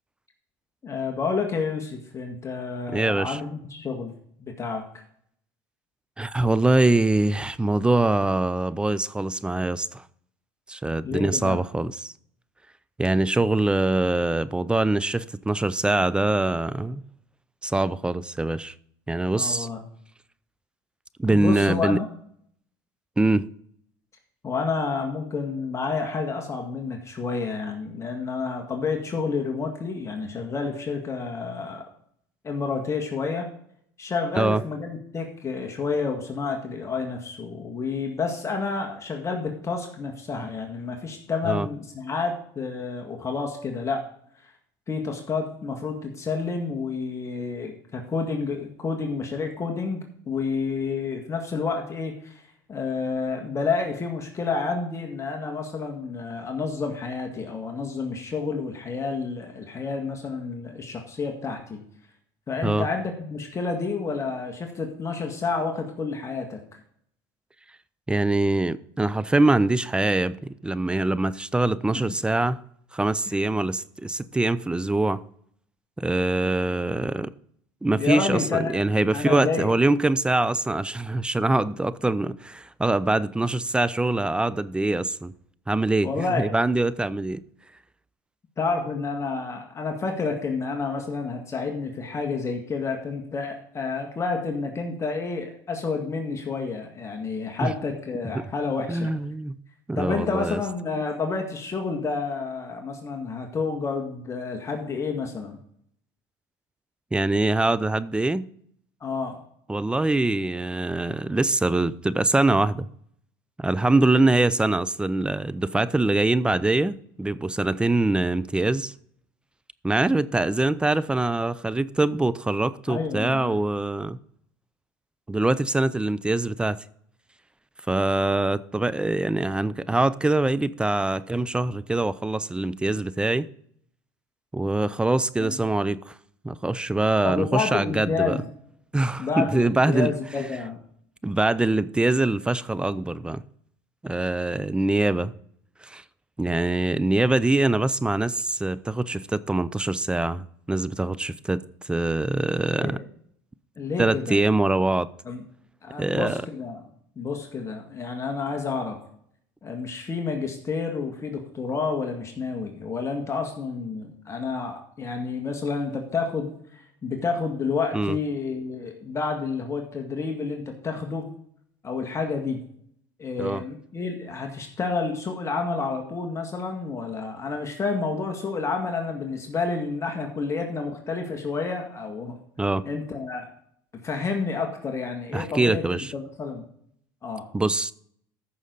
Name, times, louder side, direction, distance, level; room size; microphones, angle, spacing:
voice 1, 0.8-4.1 4.4-4.8 11.0-11.6 19.4-19.8 21.3-22.1 24.4-31.8 32.4-33.5 34.0-44.1 44.4-44.5 44.9-52.4 52.7-61.8 62.5-66.8 73.3-73.4 78.0-78.8 79.1-79.7 81.4-81.5 86.0-86.6 88.6-99.1 100.0-105.6 109.0-109.4 122.9-123.6 135.4-135.6 137.2-138.5 139.2-139.6 139.8-140.8 152.8-153.1 153.8-154.4 155.3-155.4 155.8-156.8 157.2-159.0 159.6-171.3 171.8-172.6 173.2-182.4 182.9-183.5 183.9-185.9 186.1-186.7 187.2-187.5, left 4 dB, 30° left, 1.8 m, -29 dB
voice 2, 2.9-3.4 6.2-10.0 10.7-12.1 13.0-17.0 17.6-18.7 19.1-19.7 21.2-22.0 23.2-23.5 34.4-34.6 41.4-41.7 62.6-62.9 68.1-72.6 72.9-75.2 76.0-77.3 77.8-78.4 78.7-85.3 85.7-87.4 97.6-97.7 98.9-99.6 99.9-100.6 107.1-108.5 109.7-112.9 113.6-118.9 119.8-124.2 125.3-126.8 127.9-133.5 134.5-136.1 136.4-138.4 138.9-140.1 141.2-143.4 144.0-145.3 145.8-146.0 146.4-153.0 154.0-155.1 156.0-156.4 167.9-168.2 173.4-173.6 182.6-182.8 185.3-186.1 187.5-187.9, right 2 dB, 10° right, 0.5 m, -23 dB
14.5 x 6.4 x 4.0 m
supercardioid pair, 95°, 10 cm